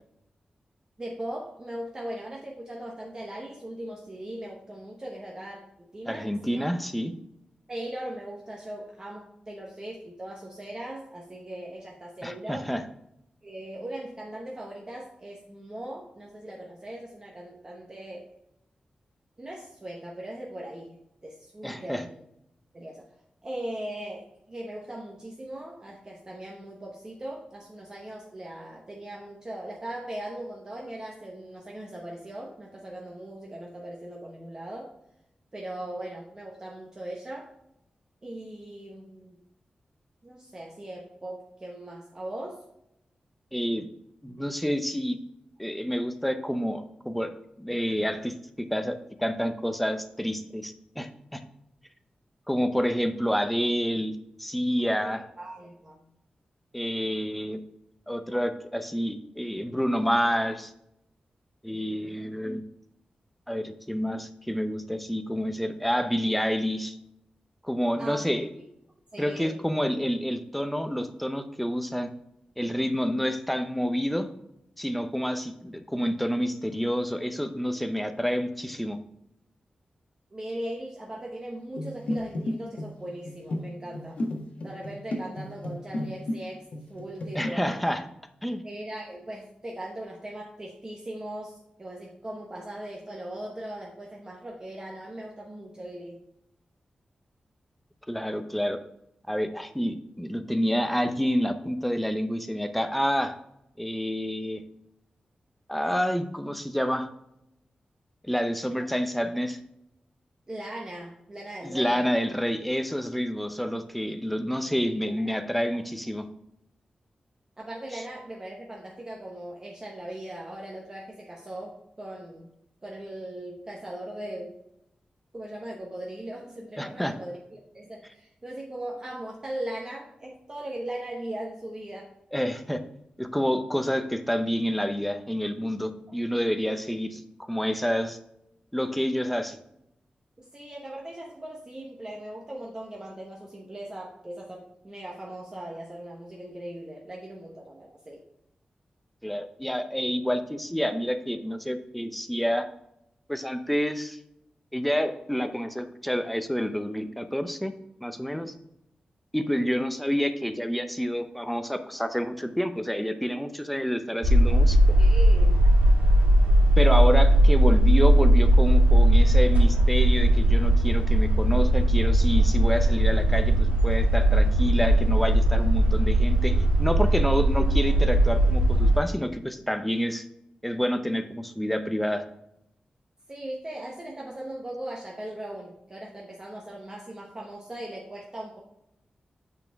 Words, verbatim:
De pop me gusta, bueno, ahora estoy escuchando bastante a Lali, su último C D me gustó mucho, que es de acá de Argentina, qué sé yo. Argentina, sí. Taylor me gusta, yo amo Taylor Swift y todas sus eras, así que ella está seguro. Eh, una de mis cantantes favoritas es Mo, no sé si la conoces, es una cantante, no es sueca, pero es de por ahí, de Sweden, sería eso. Eh, que me gusta muchísimo, es que es también muy popcito. Hace unos años la tenía mucho, la estaba pegando un montón y ahora hace unos años desapareció, no está sacando música, no está apareciendo por ningún lado. Pero bueno, me gusta mucho ella. Y no sé, así de pop, ¿quién más? ¿A vos? Eh, no sé si eh, me gusta como, como de artistas que, casa- que cantan cosas tristes, como por ejemplo Adele, Ay, me Sia, encanta. eh, otra así, eh, Bruno Mars, eh, a ver, ¿quién más que me gusta así como ese? Ah, Billie Eilish, como, no Ah, sé, creo que es sí. como el, el, el tono, los tonos que usan, el ritmo no es tan movido, sino como así, como en tono misterioso, eso, no sé, me atrae muchísimo. Billie Eilish, aparte, tiene muchos estilos distintos y eso es buenísimo, me encanta. De repente cantando con Charlie X C X, full tipo, era, después te canta unos temas tristísimos, que vos decís, ¿cómo pasás de esto a lo otro? Después es más rockera, no, a mí me gusta mucho Billie. Claro, claro. A ver, ay, lo tenía alguien en la punta de la lengua y se me acá. Ah, eh, ay, ¿cómo se llama? La de Summertime Sadness. Lana, Lana del Es Lana Rey. del Rey. Esos ritmos son los que, los, no sé, me, me atrae muchísimo. Aparte, Lana me parece fantástica como ella en la vida. Ahora, la otra vez que se casó con, con el cazador de, ¿cómo se llama? De cocodrilos, se entrenó a cocodrilos. Esa. Entonces, como amo, está Lana, es todo lo que Lana haría en su vida. Eh, es como cosas que están bien en la vida, en el mundo, y uno debería seguir como esas, lo que ellos hacen. Sí, es que aparte ella es súper simple, me gusta un montón que mantenga su simpleza, que es hacer mega famosa y hacer una música increíble. La quiero un montón también, sí. Claro. Y a- e igual que Sia, mira que, no sé, eh, Sia, pues antes, ella la comencé a escuchar a eso del dos mil catorce más o menos, y pues yo no sabía que ella había sido famosa pues hace mucho tiempo, o sea, ella tiene muchos años de estar haciendo música, Sí. pero ahora que volvió, volvió con, con ese misterio de que yo no quiero que me conozcan, quiero si, si voy a salir a la calle, pues pueda estar tranquila, que no vaya a estar un montón de gente, no porque no, no quiere interactuar como con sus fans, sino que pues también es, es bueno tener como su vida privada. Sí, viste, a eso le está pasando un poco a Chappelle Brown, que ahora está empezando a ser más y más famosa y le cuesta un poco.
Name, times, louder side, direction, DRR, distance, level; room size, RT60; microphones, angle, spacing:
voice 1, 1.0-5.7 5.9-6.7 7.7-12.7 13.4-18.2 19.4-21.0 21.2-22.2 22.7-23.0 23.4-34.9 35.5-37.5 38.2-39.4 40.2-42.6 55.0-56.0 68.0-68.4 69.1-69.6 80.3-84.2 84.6-87.8 88.6-96.2 108.8-108.9 110.5-112.1 114.6-115.4 115.7-115.8 117.6-122.5 122.8-124.5 125.3-132.1 140.4-148.2 165.0-165.5 183.3-188.6, right 1 dB, 25° right, -2 dB, 1.0 m, -39 dB
voice 2, 6.1-7.1 12.2-12.8 21.6-22.0 43.5-43.9 44.2-45.2 45.6-47.3 47.6-48.3 48.7-51.4 52.5-55.2 56.7-57.6 58.1-60.7 61.6-62.6 63.5-67.0 67.6-68.5 69.2-72.1 72.6-74.3 74.8-79.0 87.3-88.0 88.4-88.6 98.1-98.8 99.3-103.4 103.8-104.6 105.7-107.1 108.2-109.6 111.6-116.3 117.9-118.0 126.8-127.1 132.3-132.8 133.2-138.2 138.7-139.6 149.2-152.7 153.3-154.2 154.7-157.7 158.0-158.5 159.3-164.8 166.8-180.3 180.6-182.2, equal, 5° left, 8 dB, 0.6 m, -28 dB
sound 1, 81.7-86.4 86.7-87.5, left 1 dB, 60° left, 1.3 m, -34 dB
sound 2, 164.2-179.0, right 1 dB, 75° right, 2.7 m, -19 dB
8.8 x 4.4 x 3.4 m, 0.82 s
wide cardioid pair, 155°, 3 cm